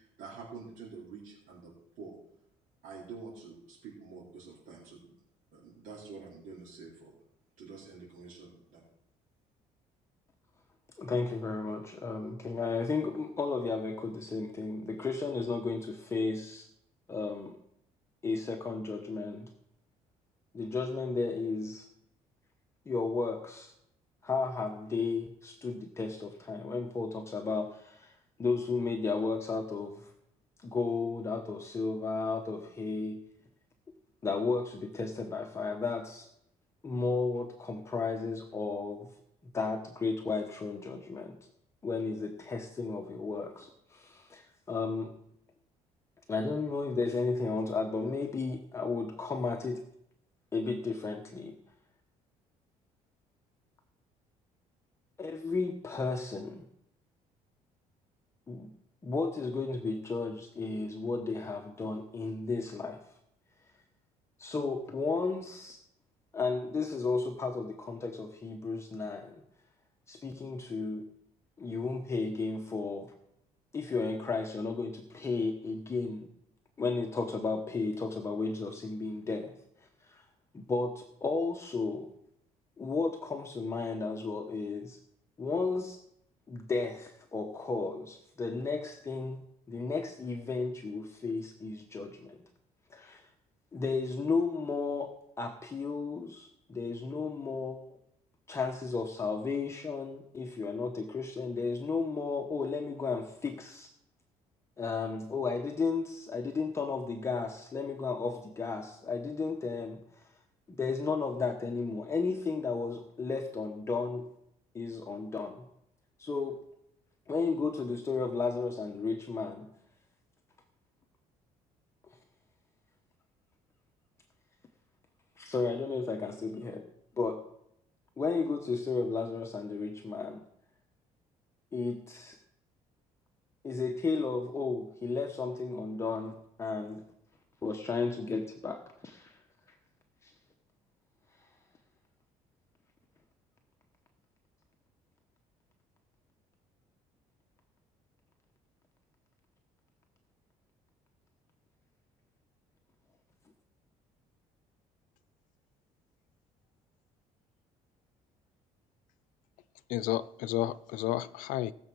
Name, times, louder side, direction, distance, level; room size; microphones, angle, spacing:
voice 1, 0.0-2.1 2.8-5.0 5.5-7.1 7.6-8.8, right 4 dB, 75° right, 4.8 m, -47 dB
voice 2, 11.0-16.7 17.1-17.6 18.2-19.5 20.5-21.9 22.9-23.7 24.2-30.1 30.6-33.2 34.2-36.3 36.8-39.1 39.4-41.4 41.8-45.1 46.3-49.8 50.5-51.6 55.2-56.7 58.5-58.7 59.0-63.0 64.4-65.8 66.3-69.4 70.1-71.1 71.6-73.1 73.7-76.3 76.8-79.5 79.8-80.2 80.5-82.1 82.8-85.0 85.4-86.0 86.5-89.4 89.7-92.4 92.9-93.3 93.7-95.1 95.4-98.0 98.5-103.9 104.8-110.3 110.7-114.3 114.7-115.7 116.2-116.6 117.3-119.7 125.4-126.8 127.2-127.4 128.2-130.4 131.7-132.4 133.6-137.0 137.6-139.4 139.7-139.8 140.2-140.3, left 4 dB, 20° left, 1.1 m, -33 dB
voice 3, 159.9-161.7, left 14 dB, 85° left, 0.6 m, -31 dB
18.5 x 7.0 x 6.2 m
cardioid pair, 140°, 13 cm